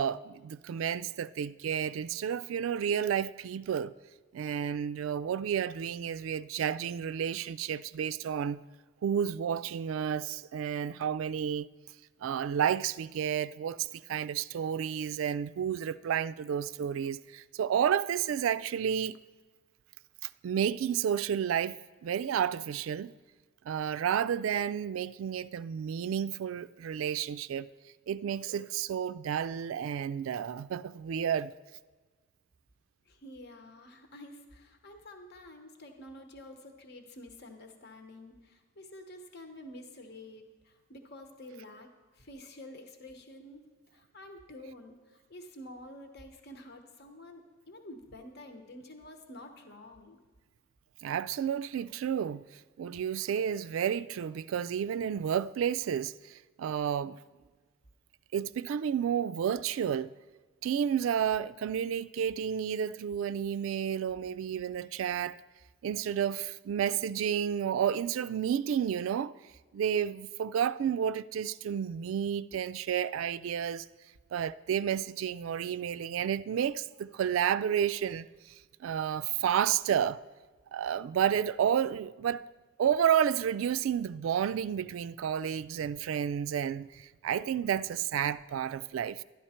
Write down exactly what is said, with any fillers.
the comments that they get instead of you know real life people. And uh, what we are doing is we are judging relationships based on who's watching us and how many uh, likes we get, what's the kind of stories and who's replying to those stories. So all of this is actually making social life very artificial, uh, rather than making it a meaningful relationship. It makes it so dull and uh, weird. Yeah, I s- and sometimes technology also creates misunderstanding. Messages can be misread because they lack facial expression and tone. A small text can hurt someone even when the intention was not wrong. Absolutely true. What you say is very true because even in workplaces, uh, it's becoming more virtual. Teams are communicating either through an email or maybe even a chat instead of messaging, or, or instead of meeting, you know. They've forgotten what it is to meet and share ideas, but they're messaging or emailing, and it makes the collaboration uh, faster. Uh, but it all, but overall, it's reducing the bonding between colleagues and friends, and I think that's a sad part of life.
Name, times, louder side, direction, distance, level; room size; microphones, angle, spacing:
voice 1, 0.0-3.9 4.3-8.6 9.0-11.7 12.2-19.2 20.4-21.8 22.0-23.1 23.7-27.7 28.1-31.5 51.0-52.4 52.8-57.2 58.3-60.1 60.6-65.4 65.8-69.3 69.7-73.9 74.3-78.3 78.8-80.2 80.7-82.4 82.8-89.2, right 8 dB, 80° right, 0.3 m, -31 dB
voice 2, 33.0-43.7 43.9-50.2, left 1 dB, 55° left, 1.1 m, -49 dB
11.5 x 11.0 x 4.3 m
head